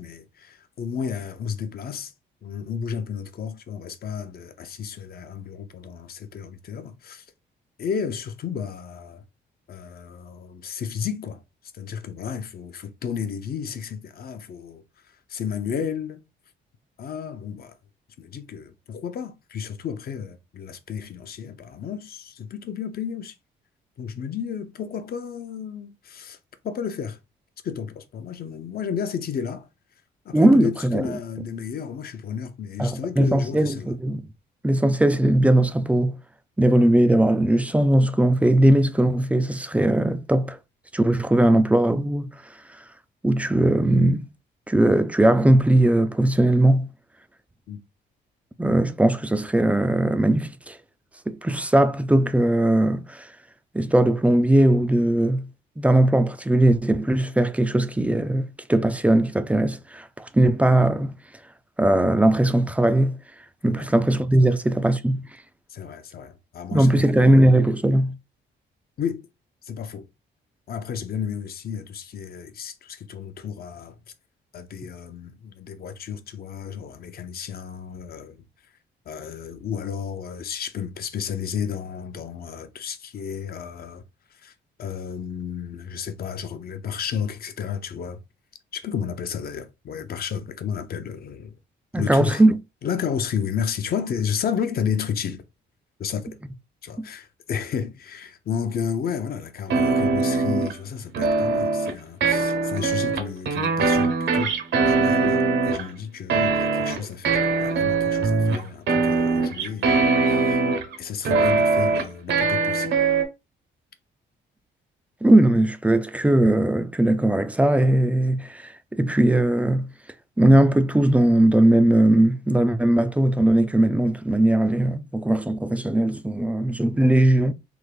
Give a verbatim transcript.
Mais au moins, il y a- on se déplace, on, on bouge un peu notre corps, tu vois, on reste pas de- assis sur la- un bureau pendant sept heures, huit heures. Et euh, surtout, bah, euh, c'est physique, quoi. C'est-à-dire que voilà, il faut, il faut tourner les vis, et cetera. Il faut, c'est manuel. Ah, bon, bah, je me dis que pourquoi pas. Puis surtout, après, euh, l'aspect financier, apparemment, c'est plutôt bien payé aussi. Donc je me dis, euh, pourquoi pas, pourquoi pas le faire? Qu'est-ce que tu en penses? Moi, j'aime, moi, j'aime bien cette idée-là. Après, Oui, peut-être après, si tu en as des meilleurs, moi, je suis preneur. Mais c'est alors, vrai que je vois que l'essentiel, c'est, celle-là. l'essentiel, c'est d'être bien dans sa peau, d'évoluer, d'avoir du sens dans ce que l'on fait, d'aimer ce que l'on fait, ça serait euh, top. Si tu veux trouver un emploi où, où tu, euh, tu, euh, tu es accompli euh, professionnellement, euh, je pense que ça serait euh, magnifique. C'est plus ça plutôt que euh, l'histoire de plombier ou de, d'un emploi en particulier. C'est plus faire quelque chose qui, euh, qui te passionne, qui t'intéresse, pour que tu n'aies pas euh, l'impression de travailler, mais plus l'impression d'exercer ta passion. C'est vrai, c'est vrai. Ah, moi, En j'ai plus, bien c'était aimé. rémunéré pour cela. Oui, c'est pas faux. Ouais, après, j'ai bien aimé aussi euh, tout ce qui est, tout ce qui tourne autour à, à des, euh, des voitures, tu vois, genre un mécanicien, euh, euh, ou alors euh, si je peux me spécialiser dans, dans euh, tout ce qui est, euh, euh, je sais pas, genre les pare-chocs, et cetera, tu vois. Je sais pas comment on appelle ça d'ailleurs. Ouais, pare-choc, mais comment on appelle euh, La le truc? carrosserie? La carrosserie, oui, merci. Tu vois, t'es- je savais que tu allais être utile. Je savais. Tu vois. Donc, euh, ouais, voilà, la, car- la carrosserie, tu vois, ça, ça peut être pas mal. C'est un, c'est un sujet qui me, qui me passionne plutôt pas mal. Et je me dis qu'il y a quelque chose à faire, quoi. Il y a vraiment quelque chose à faire, un truc à jouer. Et, et ça serait bien de le faire euh, le plus tôt possible. Oui, non, mais je peux être que, euh, que d'accord avec ça. Et, et puis, euh, on est un peu tous dans, dans le même, euh, dans le même bateau, étant donné que maintenant, de toute manière, les euh, reconversions professionnelles sont, euh, sont légion.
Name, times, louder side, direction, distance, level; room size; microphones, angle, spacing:
voice 1, 0.0-2.1 2.4-7.3 7.8-9.2 9.7-11.4 11.7-14.8 15.3-16.2 17.0-17.8 18.2-23.4 24.0-26.4 26.6-27.2 27.6-29.7 30.2-33.9 47.7-47.8 63.6-63.9 64.4-64.5 65.7-67.4 69.0-69.3 69.6-70.1 70.7-74.0 74.5-78.4 79.1-84.0 84.3-84.5 84.8-88.2 88.7-91.5 92.0-92.4 92.8-95.4 96.0-96.3 96.8-104.6 104.9-110.6 111.0-113.0, left 7 dB, 50° left, 0.6 m, -32 dB
voice 2, 30.3-31.0 32.8-34.2 34.6-36.2 36.6-40.6 40.9-42.4 43.2-44.3 44.7-46.9 48.6-50.8 51.3-53.3 53.7-55.5 55.8-61.1 61.8-63.1 63.6-65.2 66.7-68.2 91.9-92.6 97.0-97.1 115.2-119.9 120.4-127.5, right 1 dB, 5° right, 0.3 m, -19 dB
sound 1, 99.7-100.7 101.1-101.9 102.2-105.9 106.3-111.0 111.2-113.2, right 4 dB, 60° right, 0.7 m, -22 dB
3.5 x 2.1 x 3.1 m
cardioid pair, 90°, 20 cm